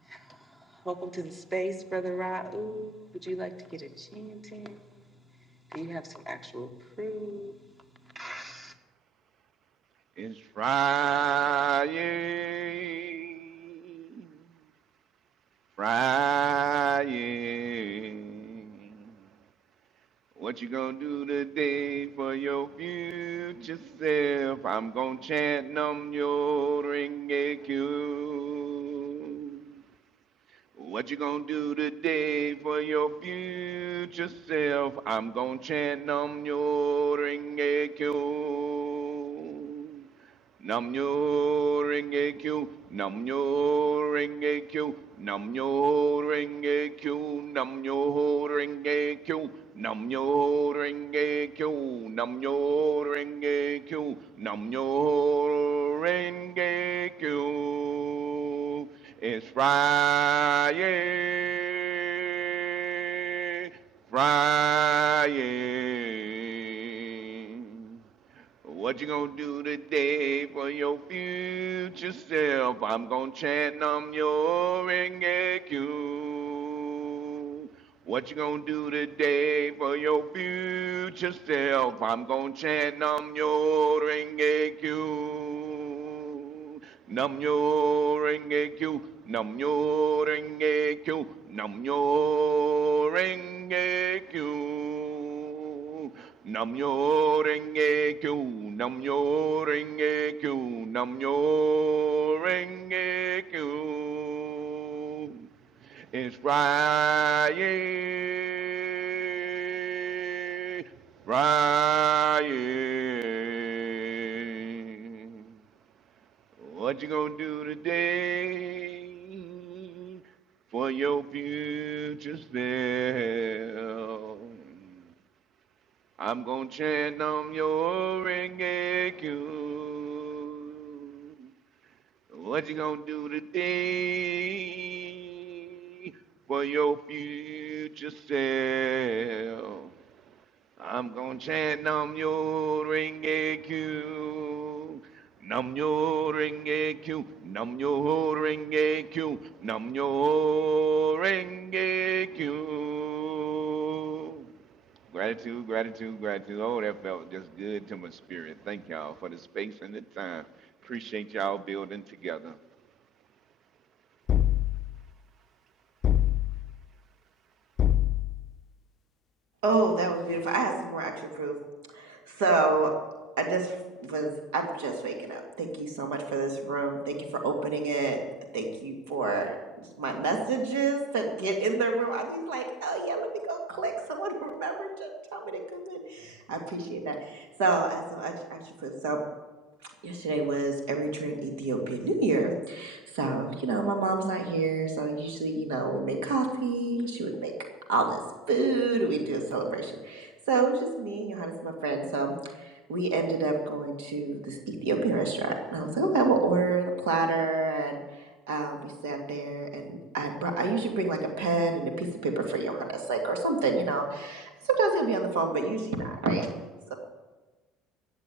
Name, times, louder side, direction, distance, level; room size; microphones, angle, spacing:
voice 1, 0.0-8.7, right 1 dB, 15° right, 1.5 m, -38 dB
voice 2, 10.2-14.4 15.8-19.3 20.4-29.8 30.8-40.3 40.6-63.8 64.1-68.1 68.4-105.5 105.8-111.0 111.2-115.6 116.6-120.2 120.7-125.1 126.2-131.5 132.3-136.1 136.5-139.9 140.8-154.5 155.1-160.5 160.8-162.6, right 7 dB, 50° right, 0.6 m, -29 dB
sound 1, 164.3-165.0 166.0-166.8 167.8-168.5, left 11 dB, 45° left, 0.5 m, -25 dB
voice 3, 169.6-171.6 171.9-172.9 173.4-177.2 177.4-178.2 178.5-179.6 180.0-189.2 190.0-197.5 197.9-198.2 198.5-216.5, right 3 dB, 85° right, 2.3 m, -29 dB
16.5 x 6.9 x 9.3 m
supercardioid pair, 80°, 0 cm